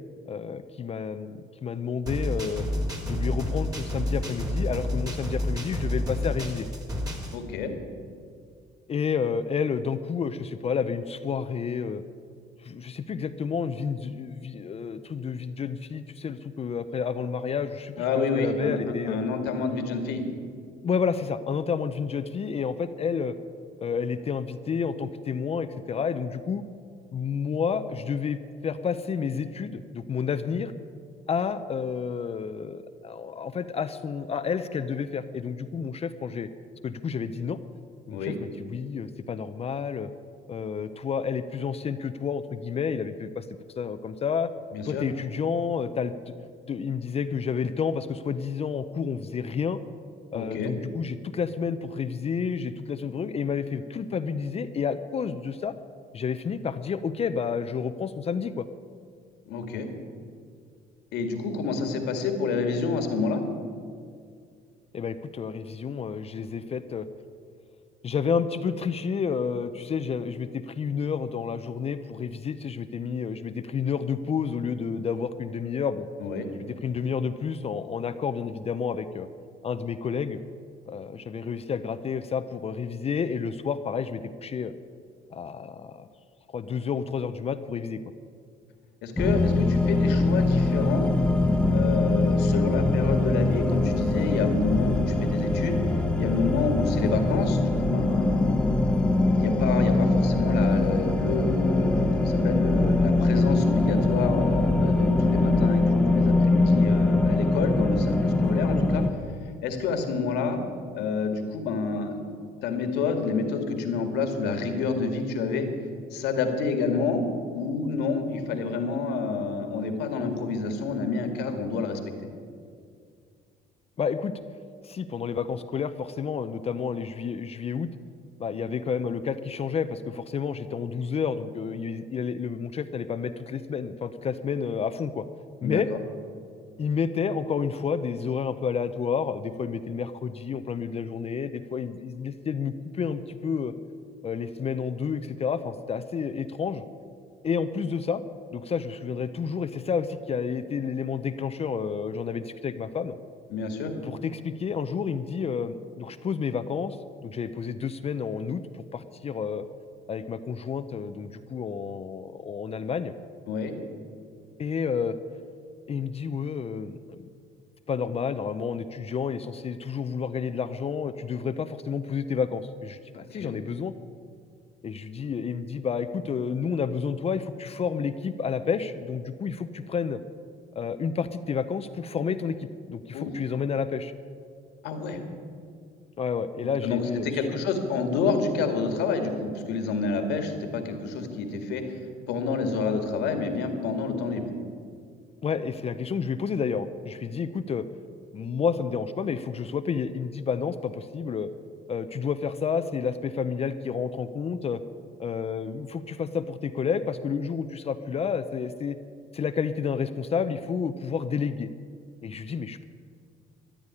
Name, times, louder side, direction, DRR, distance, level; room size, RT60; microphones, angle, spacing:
voice 1, 0.3-2.7 3.0-6.7 8.9-12.0 12.6-19.2 20.8-23.3 23.8-26.6 27.1-30.7 31.3-36.5 36.8-37.6 38.1-38.4 38.7-40.1 40.5-43.5 43.8-44.5 44.9-46.1 46.7-49.8 50.3-55.7 56.1-58.6 64.9-67.1 68.0-76.1 76.8-79.3 79.6-80.4 80.9-84.7 85.3-86.1 86.5-88.0 124.0-124.4 124.8-127.9 128.4-135.3 135.6-135.9 136.8-143.7 144.2-146.9 147.4-148.2 148.5-153.1 154.0-158.6 158.9-159.7 160.1-163.1 164.6-165.2 165.9-167.0 167.9-173.9 174.8-180.2 180.8-184.1 186.2-187.3 195.4-197.9 198.3-201.5 201.9-204.8 205.2-209.0 209.3-211.7 212.2-212.8, left 6 dB, 35° left, 10 dB, 0.7 m, -30 dB
sound 1, 2.1-7.4, left 1 dB, 20° right, 2.8 m, -29 dB
voice 2, 7.3-7.7 18.0-18.8 19.0-20.2 38.1-38.4 44.7-45.1 50.3-50.7 59.5-59.9 61.1-63.4 76.2-76.5 89.0-91.1 91.7-98.4 99.2-109.0 109.6-110.6 110.9-112.2 112.6-115.7 116.1-117.3 117.5-122.0 135.6-136.0 153.5-153.9 163.5-163.7 173.1-173.6 183.1-183.3 184.8-185.2 186.6-192.0 192.3-194.5, left 4 dB, 85° left, 6 dB, 2.2 m, -28 dB
sound 2, 89.2-109.1, left 2 dB, 5° left, 1.1 m, -23 dB
14.0 x 10.5 x 9.7 m, 2.2 s
cardioid pair, 110°, 17 cm